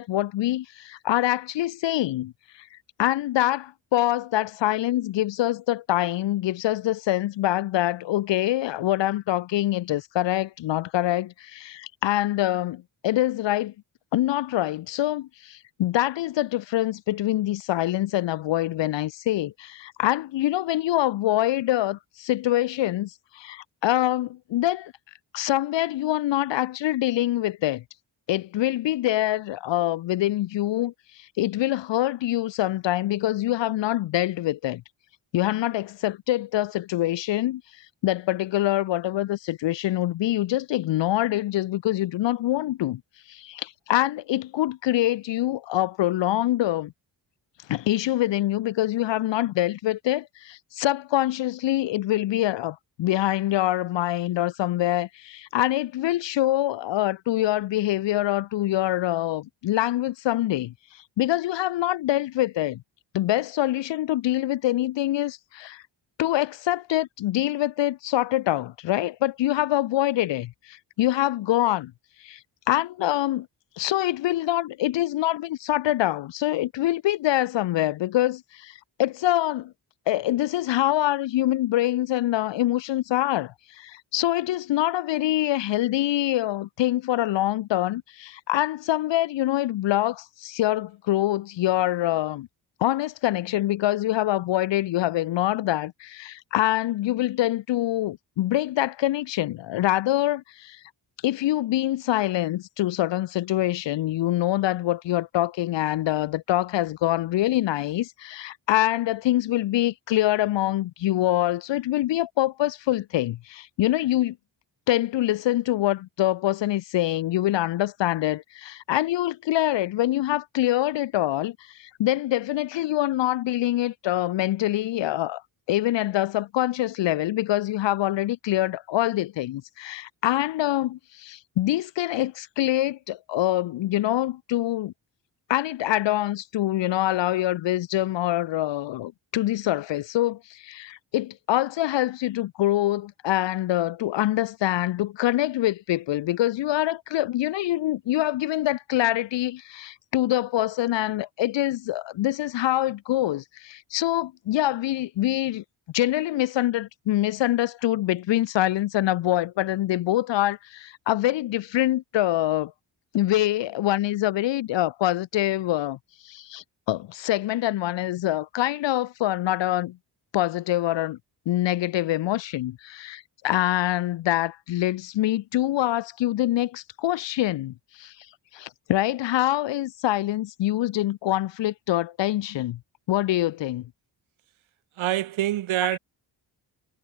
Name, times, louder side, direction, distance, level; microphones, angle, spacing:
voice 1, 0.0-2.3 2.6-13.7 14.1-24.9 25.3-27.8 28.3-30.9 31.4-34.8 35.3-37.6 38.0-43.0 43.3-46.9 47.7-60.7 61.2-62.8 63.1-65.8 66.2-71.9 72.2-72.4 72.7-73.5 73.8-79.7 80.1-92.5 92.8-100.8 101.2-114.4 114.9-125.4 125.7-134.9 135.5-155.6 155.9-162.7 163.1-166.0 166.2-170.0 170.3-171.2 171.5-178.1 178.5-182.8 183.1-183.9 185.8-186.0, left 14 dB, 65° left, 0.6 m, -25 dB
voice 2, 185.0-186.0, right 13 dB, 90° right, 1.0 m, -25 dB
wide cardioid pair, 170°, 47 cm